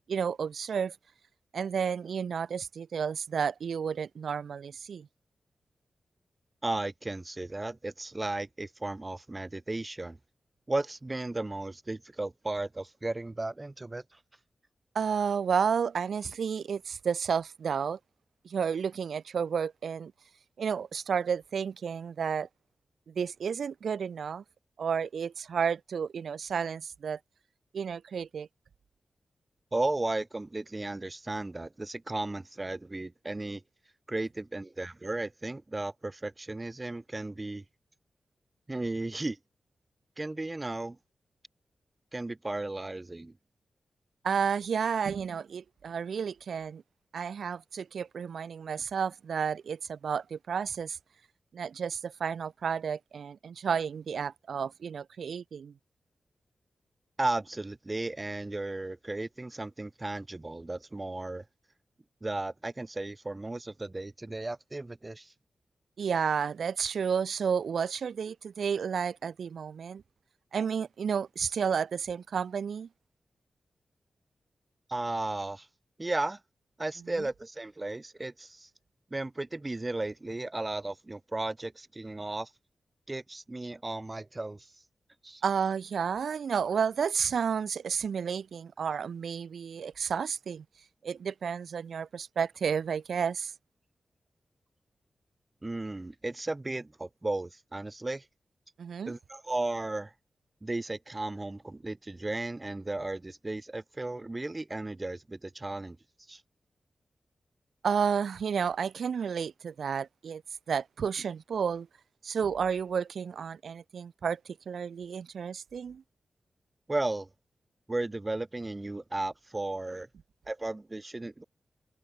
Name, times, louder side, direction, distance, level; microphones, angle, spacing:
voice 1, 0.1-0.9 1.5-5.1 14.9-18.0 18.4-20.1 20.6-22.5 23.1-24.4 24.8-27.2 27.7-28.5 44.2-46.8 47.1-51.0 51.5-55.7 66.0-70.0 70.5-72.9 85.4-90.6 91.0-93.5 98.8-99.1 107.8-110.4 110.7-111.9 112.2-116.0, right 7 dB, 80° right, 4.3 m, -31 dB
voice 2, 6.6-10.2 10.7-14.0 29.7-33.6 34.1-37.6 38.7-39.4 40.2-41.0 42.1-43.3 57.2-61.4 62.2-65.3 74.9-75.7 76.0-76.4 76.8-78.7 79.1-82.5 83.1-84.7 85.2-85.4 95.6-98.3 99.1-100.1 100.6-106.0 106.3-106.4 116.9-117.3 117.9-120.1 120.5-121.4, right 2 dB, 20° right, 3.5 m, -35 dB
wide cardioid pair, 115°, 0 cm